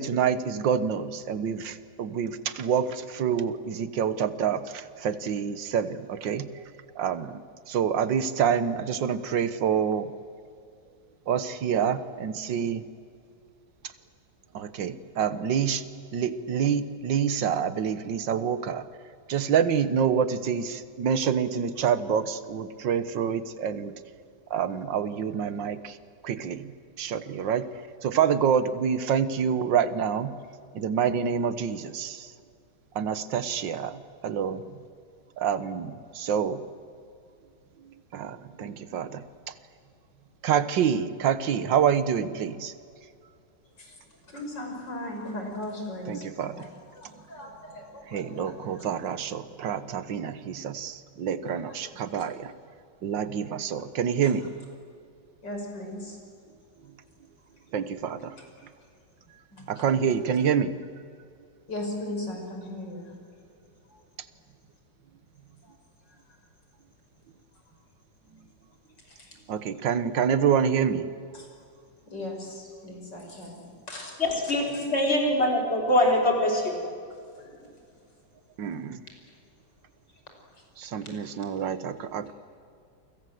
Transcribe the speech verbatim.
tonight is God knows, and we've we've walked through Ezekiel chapter thirty-seven. Okay, um, so at this time, I just want to pray for us here and see. Okay, um, Lisa, Lisa, I believe Lisa Walker. Just let me know what it is. Mention it in the chat box. We'll pray through it, and um, I will yield my mic quickly, shortly. All right. So, Father God, we thank you right now in the mighty name of Jesus. Anastasia, hello. Um, so, uh, thank you, Father. Kaki, Kaki, how are you doing, please? Things are fine, by God's grace. Thank you, Father. Hey, loko varasho pratavina hisas legranosh kabaya lagivaso. Can you hear me? Yes, please. Thank you, Father. I can't hear you. Can you hear me? Yes, please, I can hear you. Okay, can can everyone hear me? Yes, please, I can. Yes, please, can hear you, man of God. Go ahead, God bless you. Hmm. Something is not right. I, I,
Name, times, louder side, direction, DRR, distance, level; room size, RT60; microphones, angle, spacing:
voice 1, 0.0-6.6 7.0-10.1 11.3-12.9 14.5-15.8 16.1-18.8 19.3-23.9 24.5-26.0 26.2-26.7 27.0-27.7 28.0-30.4 30.7-32.3 33.0-34.6 35.4-36.6 38.1-39.5 40.4-42.7 46.1-46.6 48.1-52.5 53.0-54.5 57.7-58.4 59.7-60.7 69.5-71.1 78.6-79.0 80.8-82.3, right 7 dB, 85° right, 13 dB, 1.8 m, -27 dB
voice 2, 43.8-48.9 51.5-52.0 54.2-54.3 55.4-56.2 58.4-58.5 59.5-59.8 61.7-63.1 63.9-64.0 65.6-65.8 69.0-69.4 71.3-71.5 72.1-74.2 74.4-74.9 77.4-77.7 80.6-80.7 81.0-81.5, left 1 dB, 75° left, 2 dB, 6.3 m, -39 dB
voice 3, 74.2-74.6 74.9-76.8, left 1 dB, 35° left, 0 dB, 5.1 m, -23 dB
29.0 x 24.5 x 7.9 m, 2.3 s
omnidirectional pair, 1.9 m